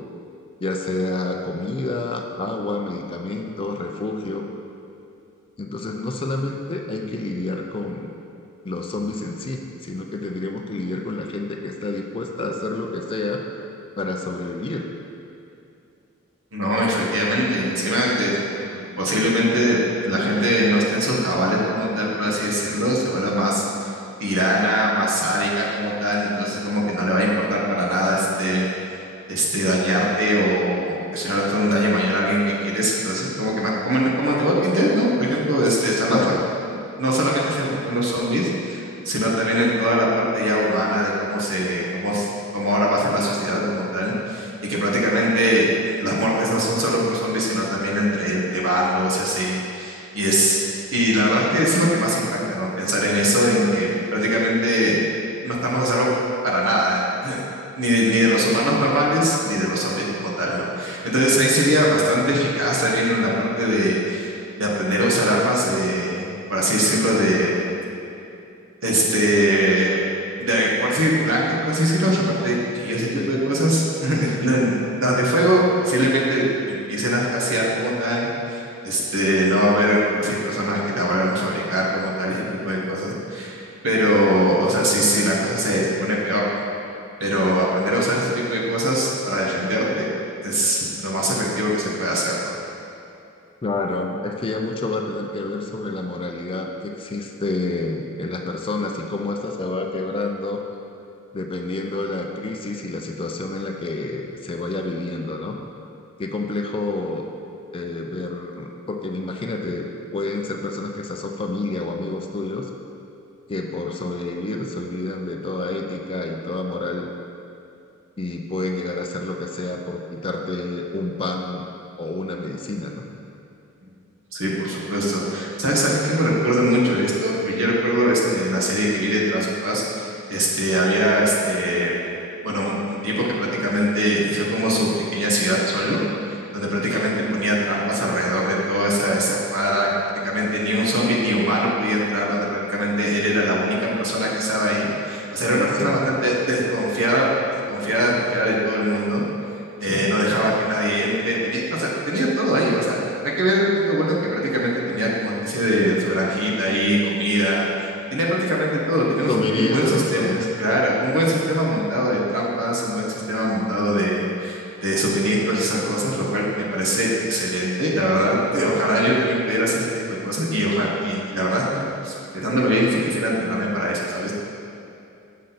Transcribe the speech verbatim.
ya sea comida, agua, medicamentos, refugio. Entonces, no solamente hay que lidiar con los zombies en sí, sino que tendríamos que lidiar con la gente que está dispuesta a hacer lo que sea para sobrevivir. No, efectivamente, encima que posiblemente la gente no esté en sus cabales como tal, por así decirlo, se vuelva más tirana, más sádica como tal, entonces como que no le va a importar para nada este, este dañarte o ocasionarte un daño mayor a alguien que quieres, entonces como que más, como, como te voy a quitar, ¿no? Por ejemplo, este Salazar, no solamente con los zombies, sino también en toda la parte ya urbana de cómo se, cómo, cómo ahora pasa la sociedad como tal, y que prácticamente las muertes no son solo por zombies, sino también entre de bandos y así, y es, y la verdad que es lo que más impacta, ¿no? Pensar en eso, en que prácticamente no estamos a salvo para nada, ni de, ni de los humanos normales, ni de los zombies como tal, ¿no? Entonces ahí sería bastante eficaz también en la parte de, de aprender a usar armas, de, por así decirlo, de, este, de, por así, blanco, por así decirlo, y ese tipo de cosas. Las de fuego, posiblemente empiecen a escasear como tal, este, no va a haber personas que te vayan a fabricar como tal, ese tipo de cosas, pero, o sea, sí, sí, la cosa se pone peor, pero aprender a usar ese tipo de cosas para defenderte es lo más efectivo que se puede hacer. Claro, es que ya mucho va a tener que ver sobre la moralidad que existe en las personas y cómo ésta se va quebrando dependiendo de la crisis y la situación en la que se vaya viviendo, ¿no? Qué complejo eh, ver, porque imagínate, pueden ser personas que son familia o amigos tuyos, que por sobrevivir se olvidan de toda ética y toda moral y pueden llegar a hacer lo que sea por quitarte un pan o una medicina, ¿no? Sí, por supuesto. ¿Sabes? ¿Sabes qué me recuerda mucho esto? Porque yo recuerdo este, en la serie que vi de Last of Us, este, había este, bueno, un tipo que prácticamente hizo como su pequeña ciudad solo, donde prácticamente ponía trampas alrededor de toda esa, esa cuadra, prácticamente ni un zombie ni humano podía entrar, donde prácticamente él era la única persona que estaba ahí. O sea, era una persona bastante desconfiada, desconfiada, desconfiada de todo el mundo, eh, no dejaba que nadie entre, tenía, o sea, tenía todo ahí, o sea, hay que ver lo bueno que prácticamente tenía como una especie de su granjita ahí, comida, tenía prácticamente todo, tenía un buen sistema, claro, un buen sistema montado de trampas, un buen sistema montado de, de suministros y esas cosas, lo cual me parece excelente, la verdad, de ojalá yo también pudiera hacer ese tipo de cosas, y ojalá, y la verdad, pensándolo bien, si quisiera entrenarme para eso, ¿sabes?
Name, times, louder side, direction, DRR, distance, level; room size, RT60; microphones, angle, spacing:
voice 1, 0.6-4.5 5.6-8.1 8.6-13.4 14.0-14.9 36.1-36.4 73.2-73.3 74.1-74.4 93.6-100.6 101.3-105.6 106.2-107.2 107.7-109.9 110.1-112.7 113.5-117.1 118.2-121.7 122.0-123.0 145.5-146.2 149.9-150.1 159.3-160.5, left 2 dB, 25° left, 3 dB, 0.4 m, -28 dB
voice 2, 16.5-18.3 19.0-19.8 20.0-23.9 24.2-28.7 29.3-36.4 37.0-42.3 42.5-50.6 50.9-55.0 55.4-56.1 56.4-57.5 57.8-67.6 68.8-70.0 70.4-86.6 87.2-90.1 90.4-92.5 124.3-132.0 132.4-136.0 136.3-139.9 140.2-149.2 149.8-153.0 153.4-171.6 172.0-174.3, equal, 70° right, -3 dB, 1.3 m, -21 dB
6.3 x 5.9 x 3.9 m, 2.7 s
head